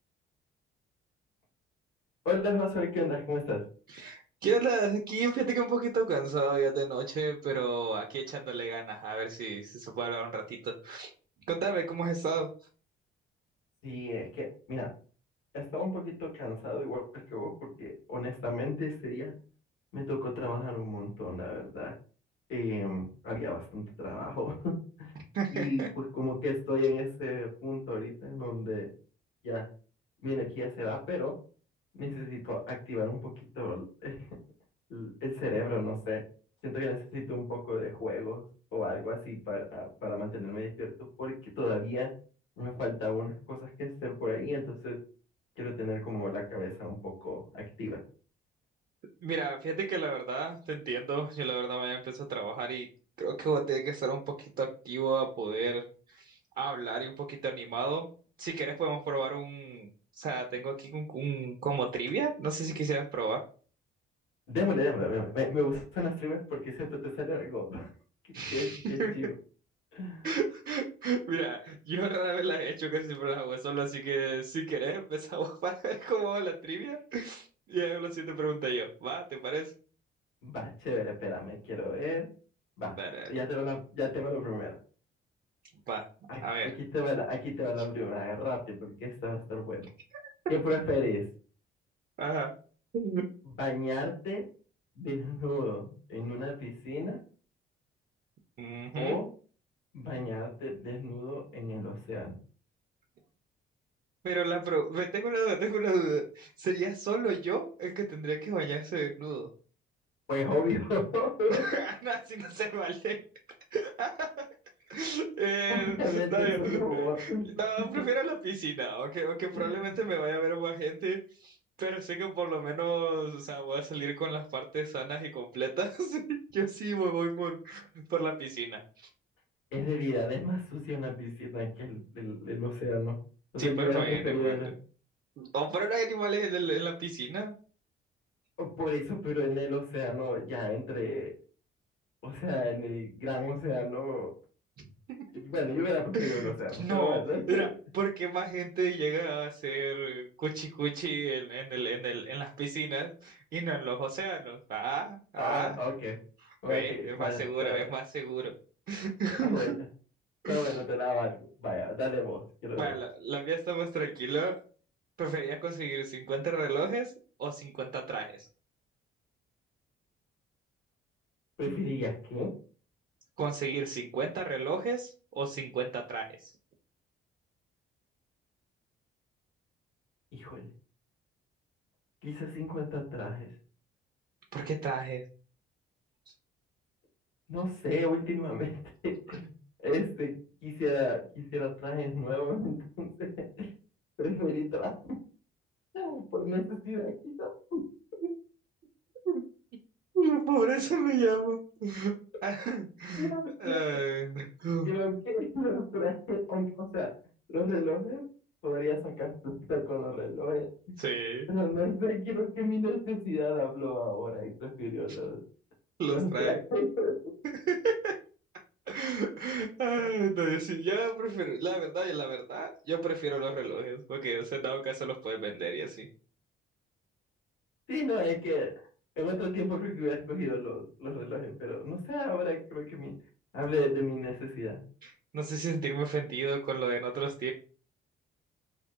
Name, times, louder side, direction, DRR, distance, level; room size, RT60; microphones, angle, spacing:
voice 1, 2.2-3.6 13.8-14.9 15.5-17.0 17.3-19.3 19.9-21.9 22.5-24.7 25.0-25.1 25.5-28.9 29.4-29.7 30.2-31.3 32.0-33.2 33.5-34.2 34.9-36.2 36.6-38.4 38.7-40.9 41.2-42.1 42.6-45.0 45.6-47.4 47.8-48.0 64.5-67.9 68.5-69.3 69.9-70.3 80.4-82.2 82.8-82.9 83.3-84.7 86.3-86.4 86.9-89.9 90.5-91.2 93.6-94.4 94.9-97.2 99.0-99.3 99.9-102.4 110.3-111.8 115.7-117.5 119.5-119.9 129.7-133.2 133.5-134.7 138.6-141.3 142.2-144.3 145.3-147.7 155.4-156.1 156.6-157.4 157.7-157.8 159.4-159.7 160.5-162.9 171.6-172.5 180.3-180.7 182.2-183.5 187.5-189.6 189.8-190.3 190.6-193.3 193.6-193.7 194.2-194.9 195.9-197.8 203.2-203.8 204.8-207.1 207.5-208.2 208.6-211.0 211.5-215.4 216.1-217.1 227.9-228.7 229.2-233.1 233.5-234.9, left 2 dB, 90° left, -3 dB, 1.2 m, -33 dB
voice 2, 3.9-11.1 11.5-12.5 25.3-25.9 49.2-52.9 53.2-55.8 56.1-58.1 58.4-59.9 60.1-63.4 68.3-69.1 70.2-79.7 83.0-83.3 85.9-86.0 86.4-86.8 87.8-87.9 92.2-92.5 92.9-93.2 98.6-99.2 104.2-109.5 111.5-113.1 113.7-114.3 114.9-117.3 117.6-129.1 133.6-134.7 135.4-137.5 145.1-145.3 146.1-147.2 147.5-147.7 147.9-155.8 156.4-158.5 158.9-159.7 160.4-160.8 162.8-164.6 165.2-167.1 167.4-168.3 173.4-176.5 184.5-185.2 199.3-199.4 200.1-202.1 202.4-203.3 203.6-204.9 211.0-211.5 216.0-216.6 217.4-218.1 218.9-226.1 235.0-237.5, right 4 dB, 50° right, 4 dB, 0.4 m, -32 dB
2.7 x 2.0 x 2.3 m, 0.39 s
cardioid pair, 90°, 20 cm